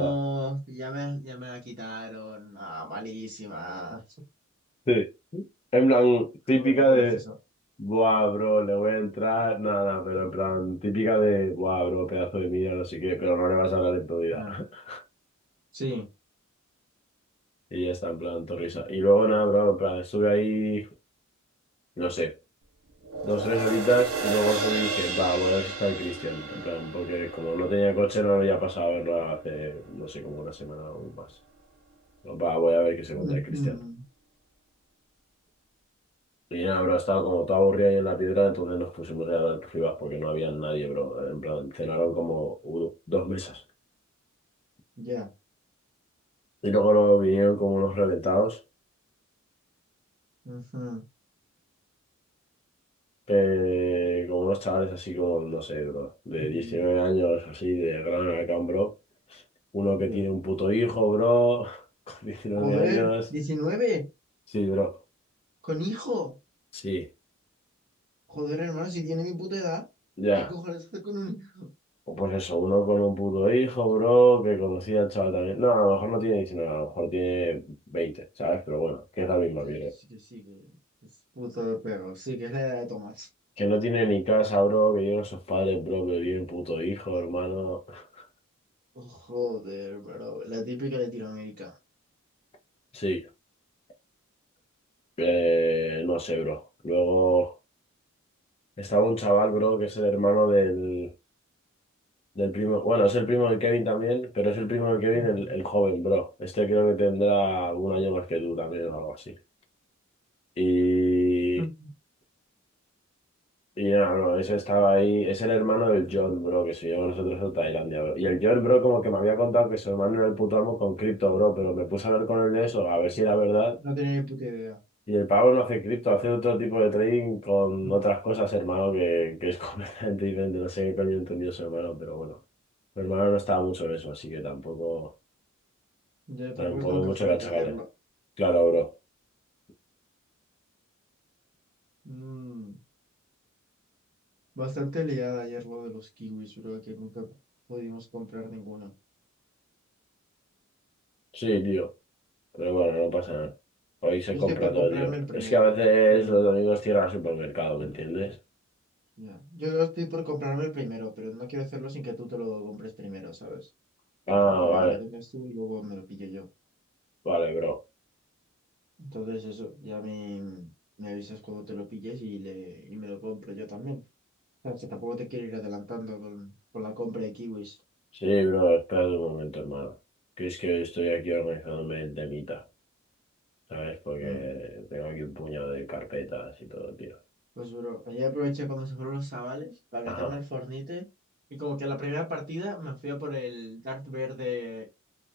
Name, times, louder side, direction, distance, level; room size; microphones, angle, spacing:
voice 1, 0.0-4.0 6.5-7.0 14.3-14.5 15.7-16.1 33.2-34.0 45.0-45.3 50.4-51.0 56.4-56.8 60.0-60.2 62.5-64.1 65.6-66.4 68.3-69.8 70.4-71.7 79.6-80.7 81.3-83.3 88.9-91.7 105.1-105.5 111.6-111.9 123.1-123.3 123.8-124.8 127.8-128.0 136.3-137.9 142.0-142.8 144.6-147.3 147.7-148.9 154.3-155.7 156.1-156.5 159.2-163.7 164.3-166.5 169.0-170.7 171.0-174.0 174.6-177.8 184.2-184.5 187.6-191.0 191.5-194.9, left 1 dB, 40° right, 0.7 m, -34 dB
voice 2, 4.9-5.4 5.7-7.2 7.8-15.0 17.7-20.9 22.0-22.3 23.2-31.3 32.2-33.4 33.7-33.8 36.5-43.6 46.6-48.6 53.3-58.9 59.3-59.4 59.7-61.8 62.1-63.2 64.5-64.9 66.7-67.1 70.2-70.5 72.1-77.6 77.9-79.9 83.6-88.0 92.9-93.3 95.2-97.5 98.8-101.1 102.4-109.3 110.6-111.7 113.8-123.8 125.1-132.4 133.0-135.1 136.6-137.7 138.4-138.9 151.3-151.9 152.6-153.5 154.0-158.4 164.3-165.0 167.3-167.8 178.1-179.9 180.4-182.6 183.7-187.1 190.1-190.3, right 1 dB, 30° left, 0.4 m, -25 dB
sound 1, 23.0-29.6 30.1-30.2, right 4 dB, 80° right, 0.6 m, -33 dB
2.3 x 2.2 x 2.6 m
head